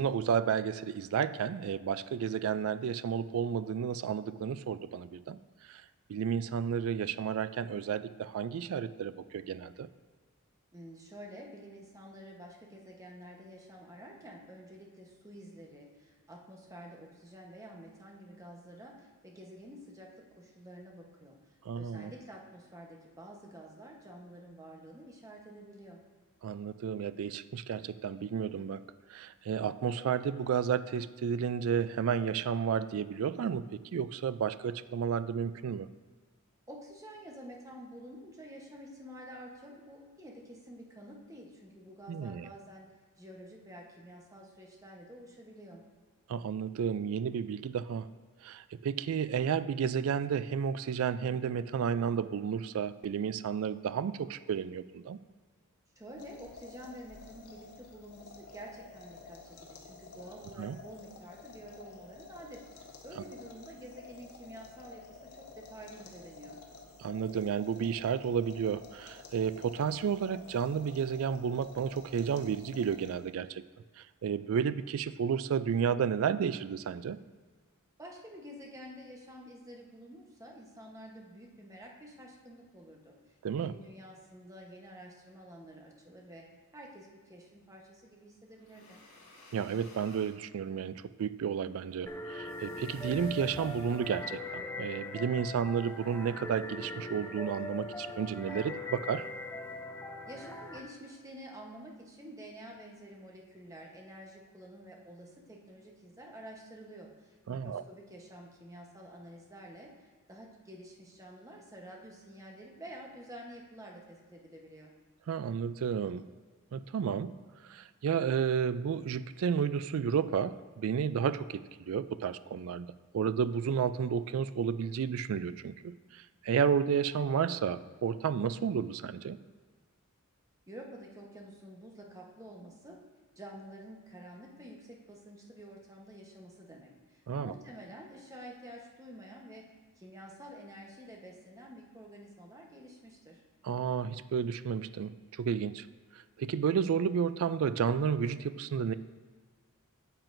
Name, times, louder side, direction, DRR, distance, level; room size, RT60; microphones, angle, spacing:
voice 1, 0.0-5.4 5.7-5.8 6.1-9.9 21.6-22.1 26.4-28.8 29.1-35.9 42.1-42.5 46.3-48.1 48.4-55.2 60.6-60.8 63.2-63.3 67.0-73.6 74.0-77.2 83.4-83.7 89.5-99.3 107.5-107.8 115.3-116.2 116.7-117.3 117.7-122.9 123.1-129.4 137.3-137.5 143.6-145.9 146.4-148.9, right 7 dB, 65° right, 14 dB, 0.3 m, -32 dB
voice 2, 10.7-21.4 21.8-26.0 36.7-42.9 43.2-45.9 56.0-62.6 63.0-66.6 78.0-83.1 83.6-86.5 86.7-89.0 100.2-109.9 110.3-114.9 130.7-133.0 133.4-139.7 140.0-143.4, equal, 15° right, -1 dB, 1.0 m, -49 dB
sound 1, 56.0-73.4, left 4 dB, 85° left, 1.0 m, -51 dB
sound 2, 88.6-90.4 92.5-94.3, left 1 dB, 65° left, 1.6 m, -53 dB
sound 3, 92.1-100.8, left 2 dB, 10° left, 0.4 m, -41 dB
8.9 x 7.7 x 2.6 m, 1.5 s
head